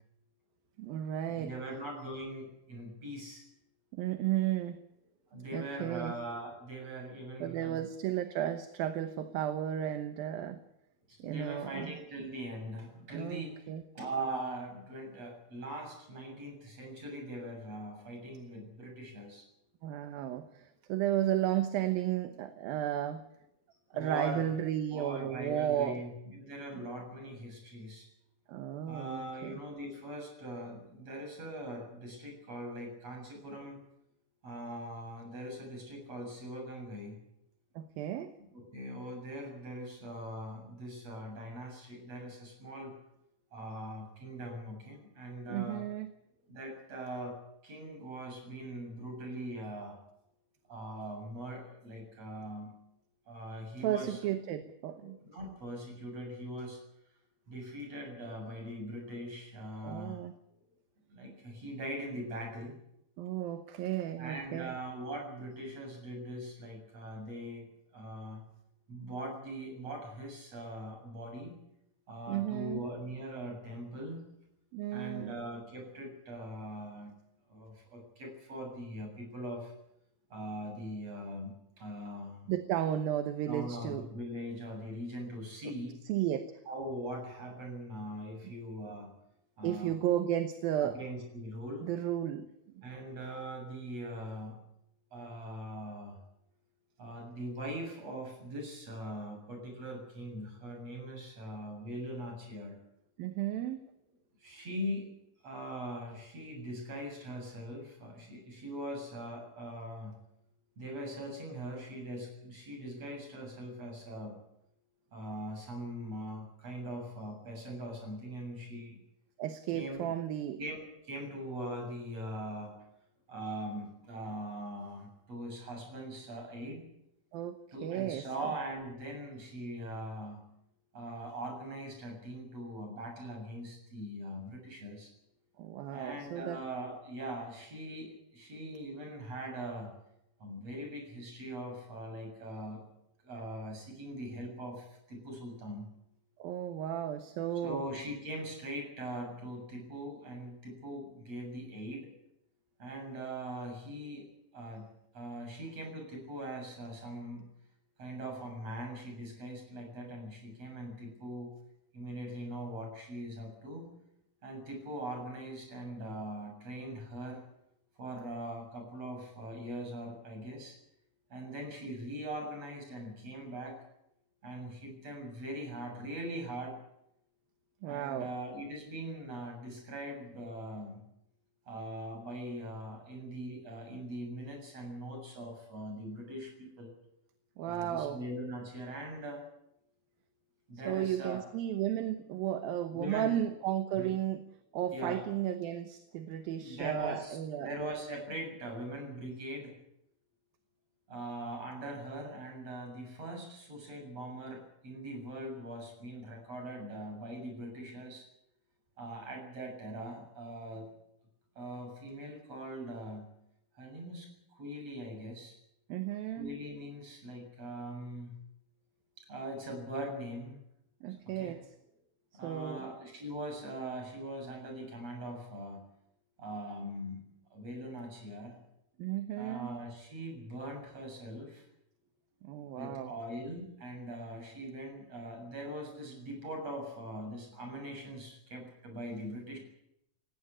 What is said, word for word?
They Right. were not going in peace. Mm-hmm. They were Okay. uh, they were So even there uh, was still a tr- struggle for power and, uh, you they were know, fighting till the end. Till the okay. uh, twenty, uh, last nineteenth century, they were uh, fighting with Britishers. Wow. So there was a long-standing uh, War, rivalry or war, rivalry. war. There are lot many histories. Oh, Uh, you okay. know, the first uh, there is a district called like Kanchipuram. Uh, there is a district called Sivagangai. Okay. Okay, over there, there is uh, this uh, dynasty. There is a small uh, kingdom. Okay, and uh, Mm-hmm. that uh, king was being brutally uh, uh, mur- like uh, uh, he was Persecuted. Oh, not persecuted. He was defeated uh, by the British. Uh, oh, like he died in the battle. oh, okay, And okay. uh, what Britishers did is like uh, they uh, bought the bought his uh, body uh, to Mm-hmm. uh, near a temple and Mm. uh, kept it uh, of, uh, kept for the uh, people of uh, the um uh, The town or the town village or the to village or the region to see see it. how what happened uh, if you uh, If uh, you go against the against the rule. the rule. And uh, the uh, uh, uh, the wife of this uh, particular king, her name is uh, Velu Nachiyar. Mm-hmm. She uh, she disguised herself. Uh, she she was uh, uh, they were searching her. She dis- she disguised herself as a uh, some uh, kind of uh, peasant or something, and she Escape came from the. came came to uh, the uh, um, uh, to his husband's uh, aid to and Okay. saw, So, and then she uh, uh, organized a team to uh, battle against the uh, Britishers. wow. And So that. uh, yeah, she she even had a, a very big history of uh, like uh, uh, seeking the help of Tipu Sultan. Oh, wow. So So she came straight uh, to Tipu, and Tipu gave the aid, and uh, he uh, uh, she came to Tipu as uh, some kind of a man. She disguised like that, and she came, and Tipu immediately know what she is up to, and Tipu organized and uh, trained her for a couple of uh, years, or I guess, and then she reorganized and came back and hit them very hard, really hard. And uh, wow. it has been uh, described uh, uh, by uh, in the uh, in the minutes and notes of uh, the British people, uh, this Wow. Velu Nachiyar. And uh, there So is you can a see women, wo- a women. woman conquering or Yeah, fighting against the British there uh, was there era. was separate uh, women brigade uh, under her, and uh, the first suicide bomber in the world was being recorded uh, by the Britishers uh, at that era. Uh, a female called uh, her name is Queely, I guess. Mm-hmm. Queely means like um, uh, it's a bird name. Okay, Okay. it's Uh, so. she was uh, she was under the command of uh, um, Velu Nachiyar. Uh, Mm-hmm. she burnt herself Oh, with wow. oil, and uh, she went. Uh, there was this depot of uh, this ammunitions kept by the British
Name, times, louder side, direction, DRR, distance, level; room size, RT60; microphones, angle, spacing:
voice 1, 0.8-1.5 3.9-4.8 5.5-6.1 7.4-10.6 11.2-12.0 13.1-13.8 19.8-23.2 23.9-26.0 26.7-26.9 28.5-29.6 37.8-38.3 45.5-46.1 53.8-55.2 59.8-60.3 63.2-64.7 72.3-72.9 74.7-75.3 82.5-84.1 86.1-86.5 88.4-88.5 89.6-91.0 91.8-92.5 92.7-92.8 103.2-103.9 119.4-120.6 127.3-128.6 135.6-136.6 146.4-147.8 177.8-178.3 187.6-188.2 190.9-194.4 194.7-197.7 215.9-216.5 221.0-221.7 222.4-222.9 229.0-229.7 232.4-233.1, right 11 dB, 75° right, 9 dB, 2.8 m, -34 dB
voice 2, 1.3-3.5 5.3-7.9 11.1-13.7 13.9-19.5 23.9-24.5 24.9-28.1 28.9-33.8 34.4-37.2 38.5-42.9 43.5-45.8 46.5-50.0 50.7-52.8 53.3-54.2 55.0-56.8 57.5-60.2 61.1-62.7 64.2-68.4 68.9-71.6 72.1-74.3 74.9-77.2 77.5-79.7 80.3-82.5 83.5-86.0 86.7-89.1 89.6-90.0 90.8-91.9 92.8-94.6 95.1-96.2 97.0-102.8 104.4-105.1 105.4-110.2 110.8-114.4 115.1-119.0 119.7-120.1 120.6-122.8 123.3-126.9 127.7-130.5 130.9-135.1 135.9-139.9 140.4-142.8 143.2-145.9 147.6-152.1 152.8-154.3 154.5-157.5 158.0-161.5 161.9-163.9 164.4-167.4 168.0-170.8 171.3-173.8 174.4-176.8 177.9-181.0 181.7-187.0 187.7-189.4 190.7-191.4 192.9-193.4 194.0-194.1 194.9-195.2 196.6-199.8 201.1-208.2 209.0-210.9 211.6-213.4 213.7-215.6 216.4-218.4 219.2-220.6 221.2-221.6 222.3-225.8 226.4-227.2 227.5-228.6 229.4-231.6 232.8-239.6, right 1 dB, 40° right, 3 dB, 8.3 m, -41 dB
19.0 x 17.5 x 9.9 m, 0.81 s
omnidirectional pair, 4.4 m